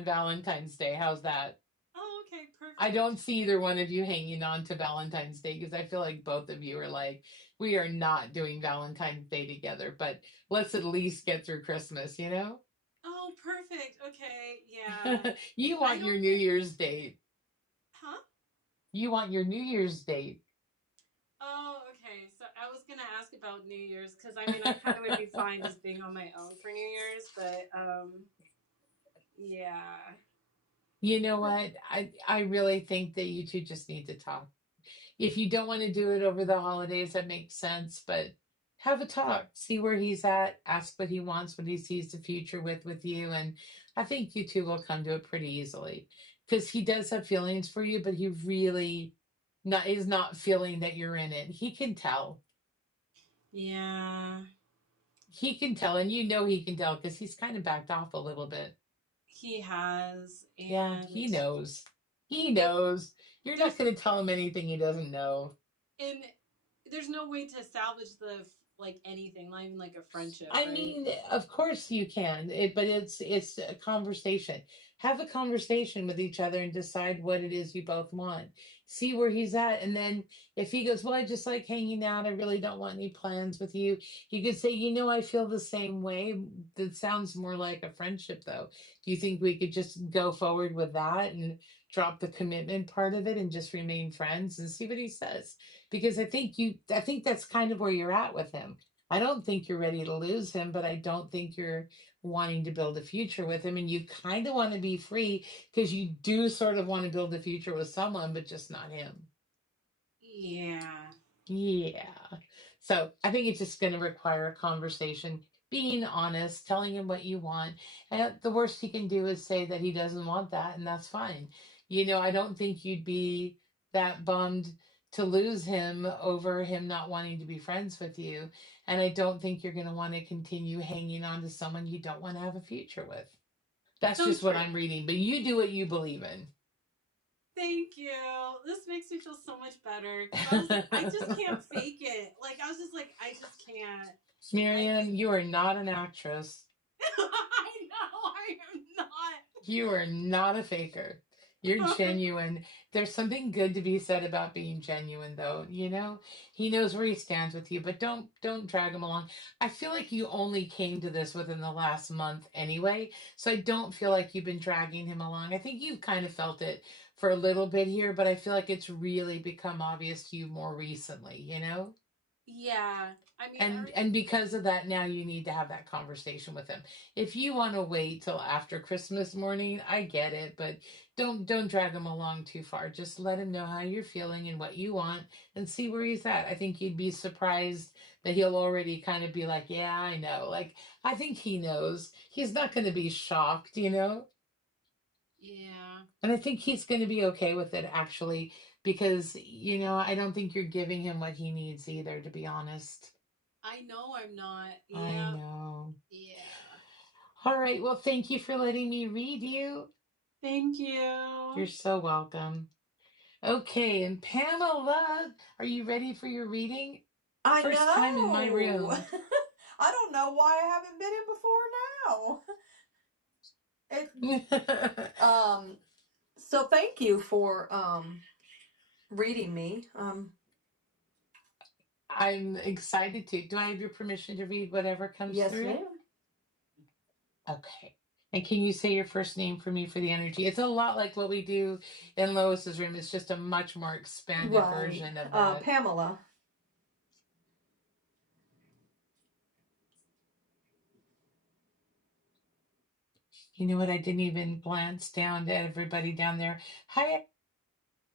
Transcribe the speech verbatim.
Valentine's Day. How's that? Oh, okay, perfect. I don't see either one of you hanging on to Valentine's Day because I feel like both of you are like, we are not doing Valentine's Day together, but let's at least get through Christmas, you know? Oh, perfect. Okay, yeah. You want your New think... Year's date. Huh? You want your New Year's date. Oh, okay. So I was going to ask about New Year's because, I mean, I kind of would be fine just being on my own for New Year's, but, um, yeah. You know what? I, I really think that you two just need to talk. If you don't want to do it over the holidays, that makes sense, but have a talk. See where he's at. Ask what he wants, what he sees the future with with you, and I think you two will come to it pretty easily because he does have feelings for you, but he really not is not feeling that you're in it. He can tell. Yeah. He can tell, and you know he can tell because he's kind of backed off a little bit. He has. And yeah, he knows. He knows. You're not going to tell him anything he doesn't know. And there's no way to salvage the like anything, not even like a friendship. I right? mean, of course you can, it, but it's it's a conversation. Have a conversation with each other and decide what it is you both want. See where he's at, and then if he goes, well, I just like hanging out. I really don't want any plans with you. You could say, you know, I feel the same way. That sounds more like a friendship, though. Do you think we could just go forward with that and drop the commitment part of it and just remain friends and see what he says? Because I think you, I think that's kind of where you're at with him. I don't think you're ready to lose him, but I don't think you're wanting to build a future with him. And you kind of want to be free because you do sort of want to build a future with someone, but just not him. Yeah. Yeah. So I think it's just going to require a conversation, being honest, telling him what you want. And the worst he can do is say that he doesn't want that, and that's fine. You know, I don't think you'd be that bummed to lose him over him not wanting to be friends with you. And I don't think you're going to want to continue hanging on to someone you don't want to have a future with. That's so just true. What I'm reading. But you do what you believe in. Thank you. This makes me feel so much better. I, was like, I just can't fake it. Like, I was just like, I just can't. Miriam, just... you are not an actress. I know, I am not. You are not a faker. You're genuine. There's something good to be said about being genuine, though. You know, he knows where he stands with you, but don't don't drag him along. I feel like you only came to this within the last month anyway, so I don't feel like you've been dragging him along. I think you've kind of felt it for a little bit here, but I feel like it's really become obvious to you more recently, you know? Yeah. I mean, and I... and because of that, now you need to have that conversation with him. If you want to wait till after Christmas morning, I get it, but don't don't drag him along too far. Just let him know how you're feeling and what you want and see where he's at. I think you'd be surprised that he'll already kind of be like, yeah, I know. Like, I think he knows. He's not going to be shocked, you know? Yeah. And I think he's going to be okay with it, actually, because, you know, I don't think you're giving him what he needs either, to be honest. I know I'm not. Yeah. I know. Yeah. All right. Well, thank you for letting me read you. Thank you. You're so welcome. Okay. And Pamela, are you ready for your reading? I First know. First time in my room. I don't know why I haven't been in before now. It, um, so thank you for um, reading me. Um, I'm excited to. Do I have your permission to read whatever comes yes, through? Yes, ma'am. Okay. And can you say your first name for me for the energy? It's a lot like what we do in Lois's room. It's just a much more expanded right. version of that. Uh, Pamela. You know what? I didn't even glance down to everybody down there. Hi.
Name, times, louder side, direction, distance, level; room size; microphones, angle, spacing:
voice 1, 0.0-1.5 2.8-12.6 14.9-17.1 18.9-20.3 24.5-25.4 31.0-34.4 34.8-38.3 38.8-49.1 49.6-52.4 55.3-58.7 60.7-61.8 62.3-65.5 70.2-70.3 70.5-98.7 99.1-109.1 111.5-115.4 115.7-123.5 123.9-124.7 125.1-133.2 134.0-136.5 140.3-141.6 144.4-146.6 149.7-151.2 151.6-171.9 173.6-194.2 196.2-203.0 204.9-205.9 206.3-207.0 207.4-209.9 211.6-212.6 213.4-217.0 217.6-219.0 224.2-225.4 232.1-235.8 237.5-237.9 238.3-245.6 253.3-257.2, left 1 dB, 20° left, 0.5 m, -32 dB
voice 2, 1.9-3.0 13.0-15.3 15.8-16.4 17.9-18.2 21.4-28.3 29.4-30.2 31.4-31.5 53.5-54.5 59.3-61.4 62.6-62.7 63.5-63.7 66.0-66.3 66.9-68.4 68.8-70.9 110.2-111.2 134.2-134.7 137.6-144.1 144.7-144.9 147.0-149.4 149.9-150.0 151.8-152.2 172.5-173.9 195.4-196.1 203.6-205.4 206.1-206.8 210.4-211.7, right 4 dB, 70° right, 0.7 m, -38 dB
voice 3, 217.4-222.4 223.9-224.2 225.2-225.7 226.5-228.2 229.1-230.3 235.3-235.9 244.4-245.0 245.3-246.2, right 2 dB, 35° right, 1.1 m, -28 dB
2.8 x 2.2 x 3.1 m
head